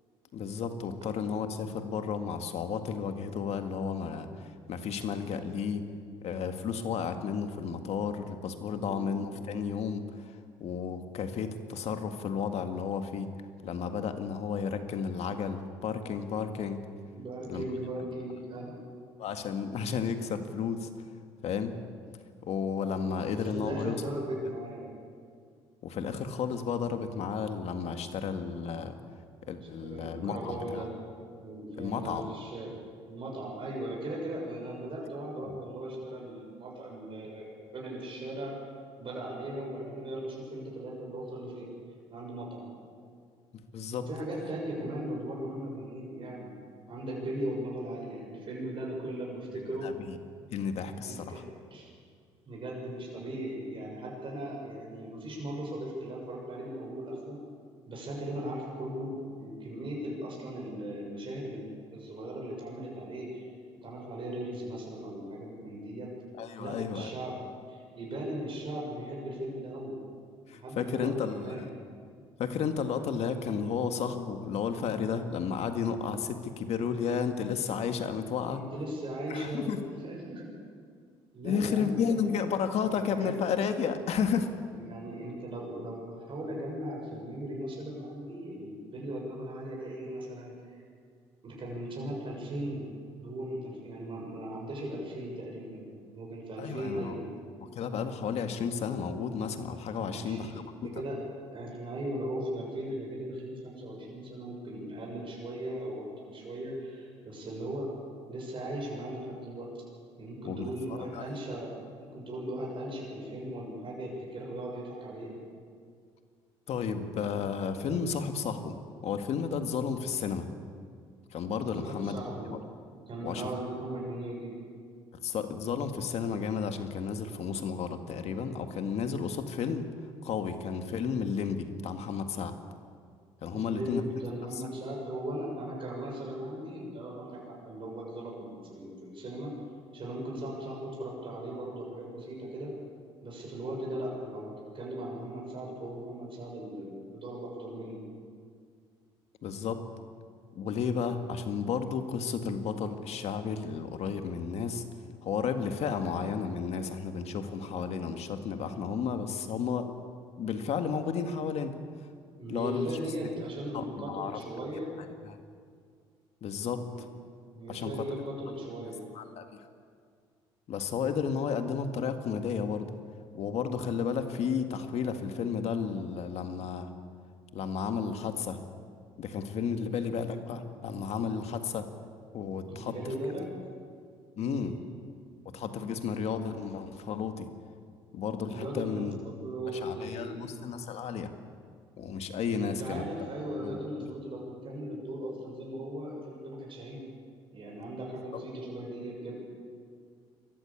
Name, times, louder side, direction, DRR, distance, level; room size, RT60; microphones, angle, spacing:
voice 1, 0.3-5.9 6.2-13.3 13.6-16.8 17.5-17.6 19.2-20.9 21.4-21.7 22.4-24.0 25.8-29.0 29.5-30.9 31.8-32.3 35.5-35.6 43.7-44.1 49.8-50.2 50.5-51.4 66.4-67.1 70.5-71.7 72.4-78.6 79.3-79.8 81.4-84.5 96.6-97.1 97.7-100.6 110.4-110.7 111.1-111.2 116.7-118.8 119.0-120.5 121.3-122.6 123.2-123.5 125.2-129.9 130.2-132.6 133.4-134.0 134.5-134.6 149.4-149.9 150.6-154.8 155.2-159.9 160.4-161.8 162.5-162.9 163.7-164.4 165.2-165.4 166.4-167.1 167.7-167.9 169.1-169.6 170.7-172.9 173.3-176.9 177.5-178.6 179.2-181.9 182.3-182.9 184.4-184.8 185.5-187.5 188.1-189.1 189.8-191.3 192.0-193.0 193.6-193.8, left 6 dB, 60° left, 8 dB, 1.8 m, -32 dB
voice 2, 8.7-9.1 17.1-18.7 23.2-24.9 29.6-30.9 31.4-32.8 33.1-38.6 39.0-41.7 42.1-42.7 44.1-46.6 46.9-49.9 51.0-51.4 51.7-51.9 52.5-57.4 57.9-63.5 63.8-66.1 66.6-67.3 67.7-70.0 70.5-71.7 78.5-80.5 81.3-82.2 82.8-83.3 84.7-90.8 91.4-92.9 93.2-97.3 100.0-101.2 101.5-107.9 108.3-109.7 110.2-115.4 121.8-122.5 123.1-124.5 133.5-139.5 139.9-142.7 143.2-148.0 162.4-165.0 166.8-167.0 167.5-169.0 182.7-183.5 184.4-184.7 188.5-190.5 192.5-197.0 197.5-199.4, right 1 dB, 45° right, -2 dB, 6.7 m, -38 dB
22.0 x 14.5 x 8.6 m, 2.1 s
supercardioid pair, 65°, 12 cm